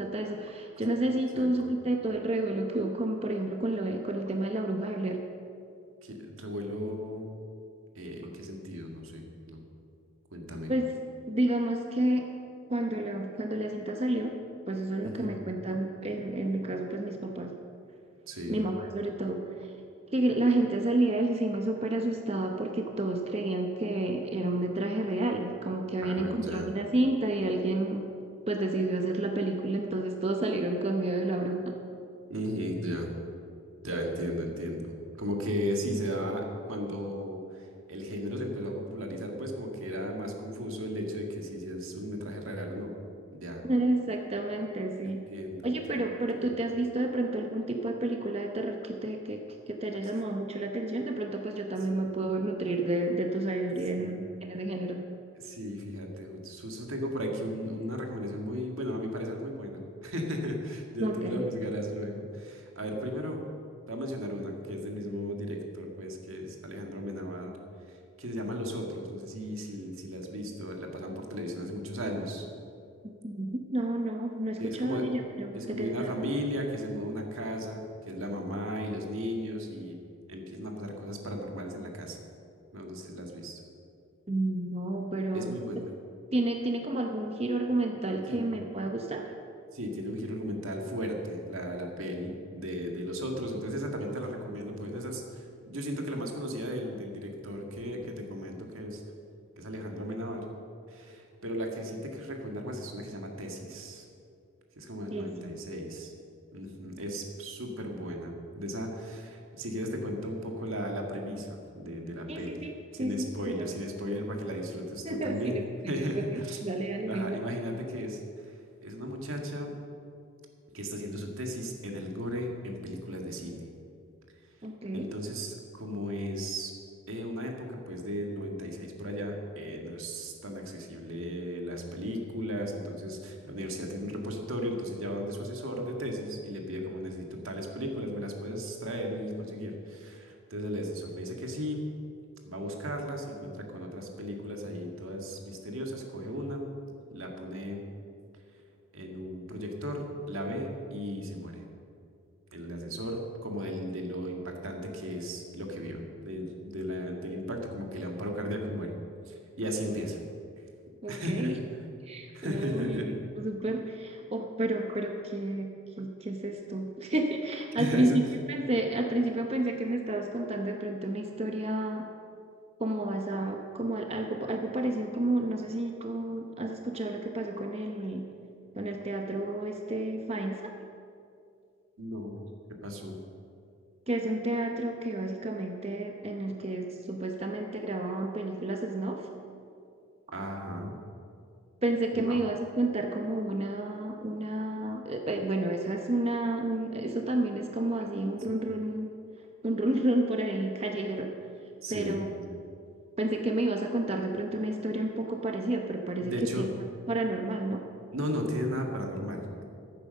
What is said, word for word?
Entonces, yo no sé si tú supiste todo el revuelo que hubo con, por ejemplo, con, lo de- con el tema de la bruja de Blair. ¿Qué revuelo? Eh, ¿en qué sentido? No sé, no. Cuéntame. Pues digamos que cuando la, cuando la cinta salió, pues eso es lo que me Ujú. cuentan en, en mi caso, pues mis papás, mi Sí, mamá sobre todo, que la gente salía del cine súper asustada porque todos creían que era un metraje real, como que habían ah, encontrado ya. una cinta y alguien pues decidió hacer la película, entonces todos salieron con miedo de la bruja. Ujú, ya, ya entiendo, entiendo. Como que sí se da cuando el género se empezó a popularizar, pues como que era más confuso el hecho de que si es un metraje real o no. Ya, Exactamente, sí. entiendo, Oye, entiendo, pero, pero tú te entiendo. has visto de pronto algún tipo de película de terror que te, que, que que te haya llamado mucho la atención. De pronto, pues yo también me puedo nutrir de, de tu sabiduría en, Sí. en ese género. Sí, fíjate, ju- justo tengo por aquí un- una recomendación muy, bueno, a mi parecer muy buena. Ya tú Ok. la juzgarás luego. A ver, primero voy a mencionar una que es del mismo director, pues, que es Alejandro Amenábar, que se llama Los Otros. No sé si, si, si la has visto, la pasan por televisión hace muchos años. Ujú. No, no, no he Es escuchado como, de ella, pero es ¿de como qué de una trata? familia que se muda a una casa, que es la mamá y los niños, y empiezan a pasar cosas paranormales en la casa. No, no sé si la has visto. No, Es pero muy buena. ¿tiene, tiene como algún giro argumental que Sí. me pueda gustar? Sí, tiene un giro argumental fuerte la, la peli de, de los otros, entonces esa también te la recomiendo, pues esa es, yo siento que la más conocida del, del director que, que te comento que es, que es Alejandro Amenábar, pero la que sí te quiero recomendar más es una que se llama Tesis, que es como del noventa y Tesis. seis. Ujú, es súper buena, de esa, si quieres te cuento un poco la, la premisa de, de la Sí, sí, peli, sí, sí, sin sí, sí, spoiler, sin spoiler para que la disfrutes tú sin también. spoiler, ok. Dale, dale, me Ajá, encanta. imagínate que es, es una muchacha que está haciendo su tesis en el gore en películas de cine. Ok. Entonces, como es eh, una época pues del noventa y seis por allá, eh, no es tan accesible las películas, entonces la universidad tiene un repositorio, entonces ya va donde su asesor de tesis y le pide como necesito tales películas, me las puedes traer y conseguir. Entonces el asesor le dice que sí, va a buscarlas, se encuentra con otras películas ahí todas misteriosas, coge una, la pone en un proyector, la ve y se muere el asesor como del, de lo impactante que es lo que vio, del, de la- del impacto como que le da un paro cardíaco y muere. Y así empieza. Ok. Uy, súper. Oh, pero, pero, ¿qué, qué, qué es esto? Al Eso- principio pensé, al principio pensé que me estabas contando de pronto una historia como basada, como al- algo, algo parecido como, no sé si tú has escuchado lo que pasó con el, con el teatro este Faenza, no, ¿qué pasó? que es un teatro que básicamente en el que supuestamente grababan películas snuff. Ajá, Pensé que me wow. ibas a contar como una, una, eh, eh, bueno, esa es una, un, eso también es como así un run run, un run run por ahí callejero, Sí, pero pensé que me ibas a contar de pronto una historia un poco parecida, pero parece de que hecho, tiene algo paranormal, ¿no? no, no tiene nada paranormal.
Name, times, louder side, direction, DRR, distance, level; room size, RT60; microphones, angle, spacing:
voice 1, 0.0-5.2 10.7-10.9 11.3-12.3 12.7-14.3 14.7-17.5 18.5-19.7 20.1-28.0 28.5-31.7 43.6-45.2 45.6-55.0 61.0-61.5 73.2-76.1 84.3-85.6 86.3-89.2 105.1-105.5 112.3-113.7 115.0-117.4 124.6-125.1 159.8-160.0 161.0-161.6 162.1-172.1 172.8-178.3 178.7-180.7 184.1-189.3 191.8-199.1 199.6-201.3 201.9-202.3 203.2-206.7 207.1-207.8, right 1 dB, 30° right, 3 dB, 0.8 m, -30 dB
voice 2, 6.0-7.3 8.0-9.6 10.3-10.7 15.0-15.3 18.3-18.6 26.0-26.7 32.3-33.1 33.8-42.9 43.3-43.6 45.0-46.1 46.3-46.5 51.9-52.0 54.0-54.2 55.4-63.4 63.9-67.5 67.9-72.4 74.6-75.1 75.5-80.0 80.3-82.2 82.7-83.6 85.3-85.9 88.3-88.5 89.7-99.0 99.6-100.5 100.9-104.1 104.8-106.1 106.5-112.6 112.9-115.6 115.9-116.6 117.1-118.5 118.8-119.7 120.7-123.7 124.9-126.7 127.1-141.9 142.4-146.7 147.1-147.8 148.9-151.6 152.5-158.9 159.3-160.2 161.1-161.6 162.3-163.1 167.8-168.2 182.0-182.3 182.8-183.2 190.3-190.9 192.1-192.4 198.5-198.6 201.8-202.5 206.2-206.7 208.1-209.7, equal, 85° right, 2 dB, 1.9 m, -36 dB
15.0 x 8.7 x 6.4 m, 2.4 s
head